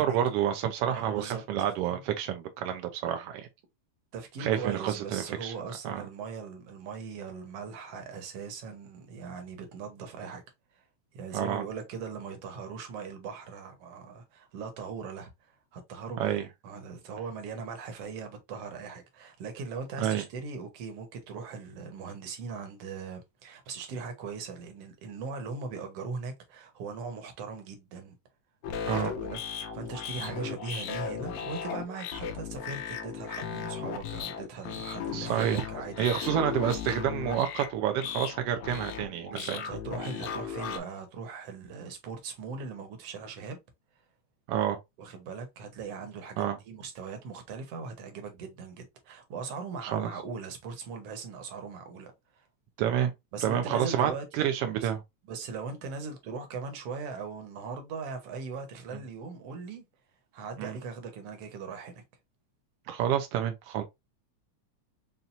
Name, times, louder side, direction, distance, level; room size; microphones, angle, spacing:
voice 1, 0.0-3.5 4.4-5.5 5.8-6.0 11.3-11.6 16.2-16.5 20.0-20.2 28.9-29.1 30.2-30.3 35.1-35.6 36.0-39.6 44.5-44.8 46.4-46.6 49.8-50.1 52.8-53.1 53.4-55.0 60.6-60.8 62.9-63.8, right 10 dB, 80° right, 1.4 m, -29 dB
voice 2, 0.9-2.0 4.1-10.4 10.7-10.8 11.1-28.2 28.9-29.4 29.7-36.4 39.2-43.6 45.0-52.5 53.3-54.9 55.3-59.8 60.3-62.0, right 5 dB, 60° right, 1.8 m, -40 dB
sound 1, 28.6-40.8, left 7 dB, 80° left, 2.0 m, -36 dB
5.7 x 2.5 x 2.6 m
omnidirectional pair, 3.3 m